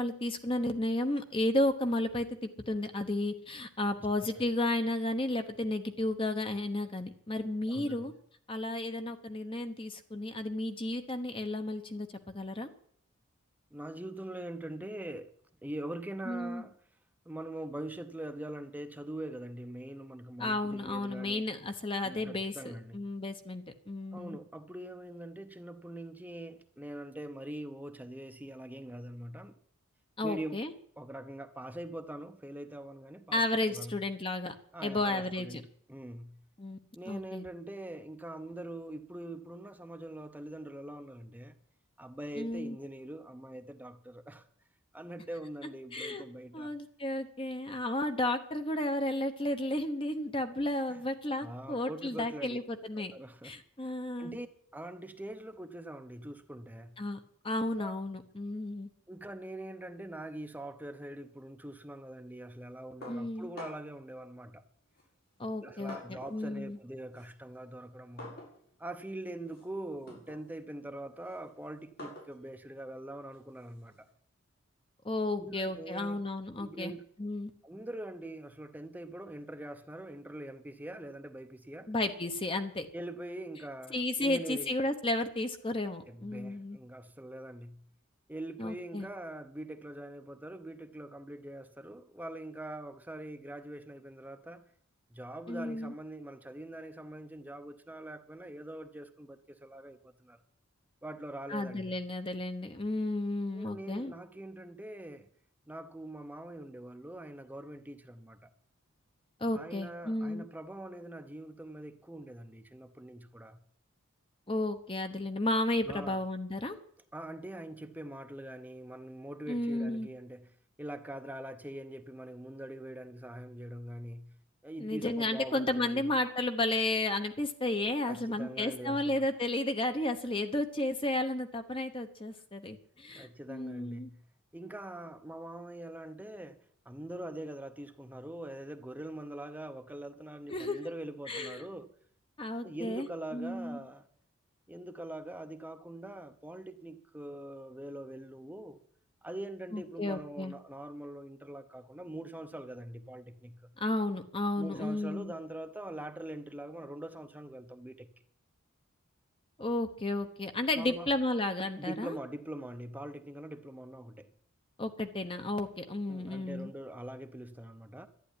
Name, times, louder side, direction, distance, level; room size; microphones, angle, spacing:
voice 1, 0.0-2.3 2.7-8.1 8.5-12.7 16.3-16.6 20.4-22.5 22.9-24.4 30.2-30.7 33.3-34.5 34.8-35.6 36.6-36.8 37.1-37.4 42.4-42.8 45.9-46.2 46.5-53.1 53.4-54.4 57.0-57.2 57.4-58.9 63.1-63.5 65.4-66.8 75.0-76.9 77.2-77.5 81.9-82.9 83.9-86.8 88.6-89.1 95.5-95.9 101.5-104.1 109.4-110.4 114.5-116.8 119.5-120.1 124.8-134.1 140.5-140.8 141.3-141.7 142.4-143.8 149.7-150.5 153.8-155.3 159.6-162.2 164.8-166.7, left 1 dB, 25° left, 1.1 m, -33 dB
voice 2, 7.7-8.1 13.7-15.3 15.6-16.8 17.3-21.4 22.0-23.0 24.1-29.5 30.2-30.6 31.0-33.4 33.7-34.0 34.7-36.4 36.9-41.6 42.0-44.5 44.9-46.8 50.9-51.0 51.4-52.6 52.9-53.9 54.2-54.5 54.7-57.0 57.8-58.0 59.1-64.6 65.5-68.4 68.8-74.1 75.4-76.2 76.6-77.0 77.6-81.9 82.9-84.7 86.1-87.8 88.3-94.6 95.1-100.4 101.0-101.9 103.5-105.3 105.7-108.5 109.5-113.6 115.8-116.2 117.1-124.3 124.6-126.1 128.1-129.3 133.1-134.2 134.5-141.9 142.6-144.1 144.7-148.8 149.2-153.6 154.6-158.1 160.7-161.1 161.8-164.3 166.1-168.1, right 1 dB, 5° right, 0.7 m, -43 dB
sound 1, 63.0-64.0 64.9-66.5 66.8-74.1, left 1 dB, 45° left, 7.5 m, -50 dB
11.5 x 11.0 x 9.9 m
head